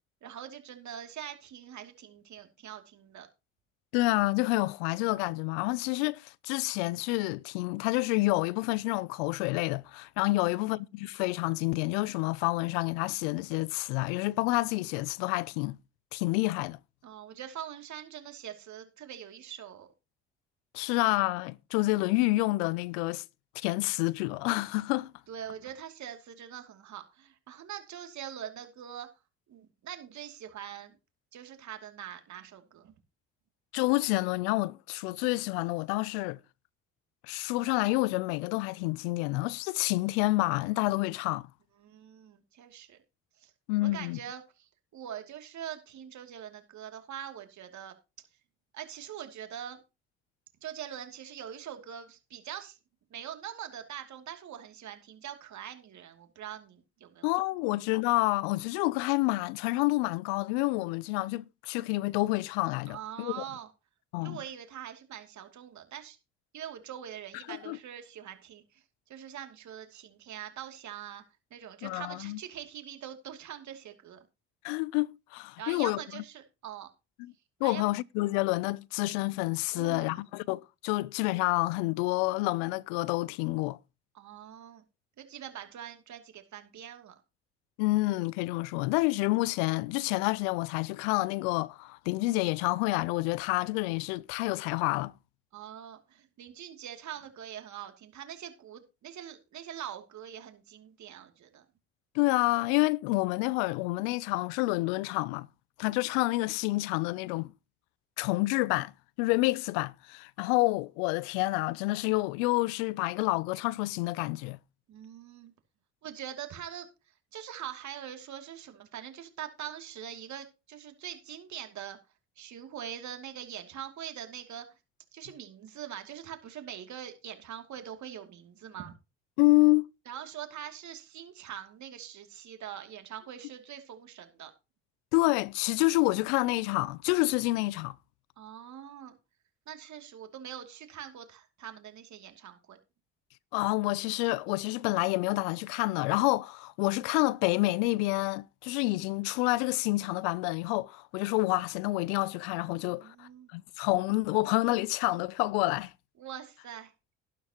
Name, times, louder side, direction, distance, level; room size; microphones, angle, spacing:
voice 1, 0.2-3.3 10.4-10.6 17.0-19.9 25.3-29.1 29.5-31.0 31.3-32.9 41.8-43.0 43.4-43.5 43.8-47.9 48.7-49.8 50.6-52.8 53.1-57.3 62.9-63.7 64.2-66.2 66.5-68.8 69.1-71.2 71.5-74.2 75.6-76.9 77.6-77.9 79.7-80.2 84.1-84.8 85.2-87.1 95.5-101.6 114.9-115.5 116.0-116.9 117.3-122.0 122.4-124.8 125.1-128.9 130.1-134.5 138.4-139.2 139.7-142.8 153.0-153.5 156.2-156.9, right 10 dB, 60° right, 2.7 m, -43 dB
voice 2, 3.9-15.8 16.1-16.8 20.7-23.2 23.6-25.1 33.7-36.4 37.3-41.5 43.7-44.2 57.2-63.4 64.1-64.4 67.5-67.8 71.8-72.4 74.6-76.2 77.2-77.3 77.6-83.8 87.8-95.1 102.1-105.5 105.8-107.5 108.2-108.9 109.2-114.6 129.4-129.9 135.1-137.9 143.5-155.9, left 22 dB, 85° left, 0.6 m, -28 dB
12.5 x 12.0 x 3.0 m
hypercardioid pair, 60°, 32 cm